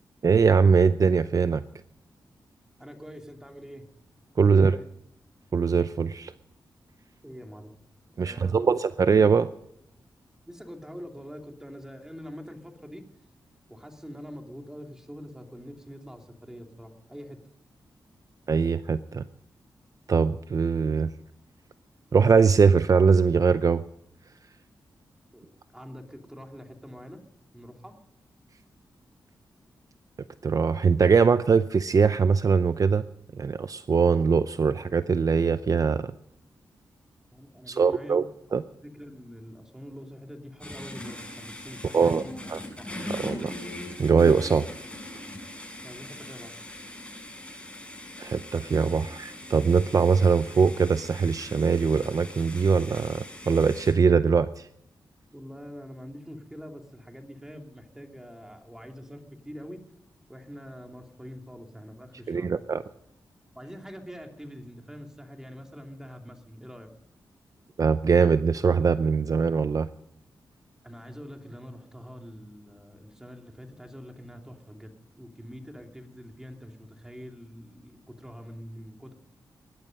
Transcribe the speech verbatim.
ايه يا عم، ايه الدنيا فينك؟ انا كويس، انت عامل ايه؟ كله زي كله زي الفل. ايه يا معلم؟ مش هنظبط آه. سفرية بقى؟ لسه كنت هقول لك والله، كنت انا زهقان لما الفتره دي، وحاسس ان انا مضغوط قوي في الشغل، فكنت نفسي نطلع سفريه بصراحه اي حته. اي حتة. طب آه، الواحد عايز يسافر فعلا، لازم يغير جو. عندك اقتراح لحته معينه نروحها؟ اقتراح؟ انت جاي معاك طيب في سياحة مثلا وكده؟ يعني أسوان، الأقصر، الحاجات اللي هي فيها انا جاي صار جو معايا. ده. الفكره ان الاسوان والاقصر الحتت دي حر قوي دلوقتي، احنا في الصيف اه. فعايزين نروح في الصحراء. لا والله، الجو هيبقى صعب. عايزين حته فيها بحر. حتة فيها بحر. طب نطلع مثلا فوق كده الساحل الشمالي والأماكن دي، ولا ولا بقت شريرة دلوقتي؟ والله انا أنا ما عنديش مشكله، بس الحاجات دي فاهم محتاجه وعايزه صرف كتير قوي، واحنا مصفرين خالص، احنا في اخر الشهر. شريرة فعلا. وعايزين حاجه فيها اكتيفيتيز، انت فاهم الساحل يعني مثلا دهب مثلا، ايه رايك؟ دهب جامد، نفسي أروح دهب من زمان والله. انا عايز اقول لك ان انا رحتها ال- السنه اللي فاتت، عايز اقول لك انها تحفه بجد، وكميه الاكتيفيتيز اللي فيها انت مش متخيل كترها من من كتر.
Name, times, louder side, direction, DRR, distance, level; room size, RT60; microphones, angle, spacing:
voice 1, 0.2-1.6 4.4-4.8 5.5-6.3 8.2-9.5 18.5-19.2 20.1-21.1 22.1-23.8 30.4-33.0 33.3-36.1 37.7-38.2 38.5-38.6 41.9-42.2 42.5-42.6 43.1-43.5 44.0-44.7 48.2-54.7 62.3-62.8 67.8-69.9, right 5 dB, 50° right, 13 dB, 0.6 m, -22 dB
voice 2, 2.8-3.9 4.4-4.9 7.2-7.7 8.2-8.7 10.5-13.0 13.7-17.4 25.3-27.2 27.5-27.9 37.3-42.3 42.8-43.0 45.8-46.6 55.3-59.8 60.3-62.8 63.5-66.9 70.8-79.1, equal, 5° right, 3 dB, 2.9 m, -44 dB
sound 1, 40.6-53.9, left 1 dB, 15° left, 7.4 m, -41 dB
22.0 x 11.0 x 5.3 m, 0.76 s
cardioid pair, 65°, 8 cm